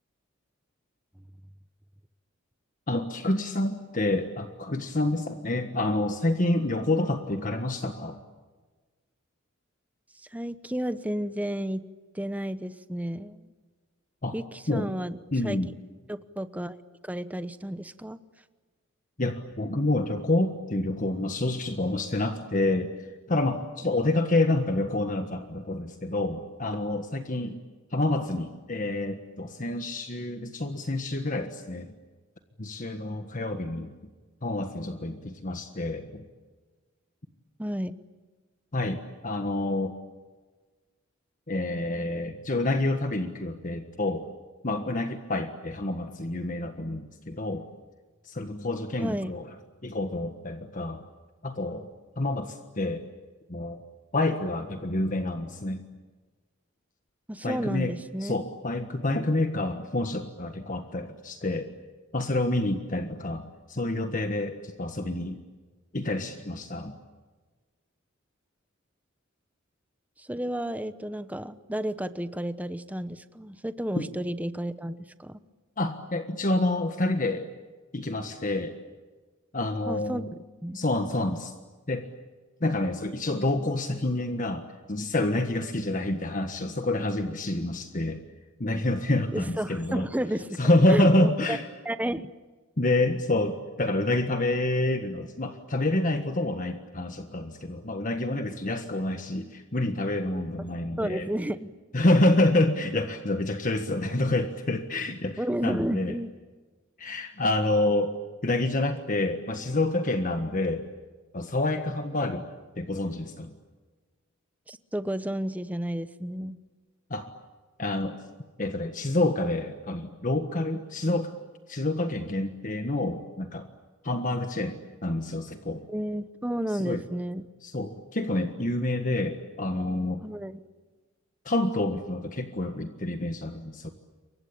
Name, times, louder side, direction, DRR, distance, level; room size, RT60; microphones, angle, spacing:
voice 1, 2.9-8.2 14.2-14.3 14.7-14.9 15.3-15.7 19.2-27.6 27.9-31.9 32.6-33.9 34.4-36.2 38.7-39.9 41.5-44.3 44.6-47.7 48.2-49.5 49.8-51.0 51.4-51.9 52.2-53.1 53.5-53.8 54.1-55.8 57.4-57.9 58.2-61.7 62.1-65.4 65.9-66.9 73.9-74.1 75.8-77.5 77.9-78.8 79.5-80.3 80.7-81.5 81.9-82.1 82.6-88.2 88.6-90.1 90.6-91.7 92.8-101.3 101.9-106.2 107.0-108.1 108.4-110.9 111.3-112.4 112.7-113.5 117.1-117.3 117.8-118.1 118.6-121.3 121.7-123.7 124.0-125.9 126.7-127.0 127.6-130.2 131.4-133.9, left 2 dB, 40° left, 7 dB, 1.5 m, -28 dB
voice 2, 10.3-11.8 12.1-13.5 14.3-15.2 15.4-15.6 16.1-16.8 17.0-18.2 37.6-37.9 49.0-49.3 57.3-58.4 70.2-75.4 79.9-80.2 80.6-80.8 89.3-90.6 90.9-91.6 91.9-92.3 101.0-101.7 105.4-106.3 114.7-116.6 125.9-127.4 130.2-130.6, right 1 dB, 10° right, 12 dB, 0.9 m, -32 dB
28.5 x 24.0 x 8.7 m, 1.4 s
head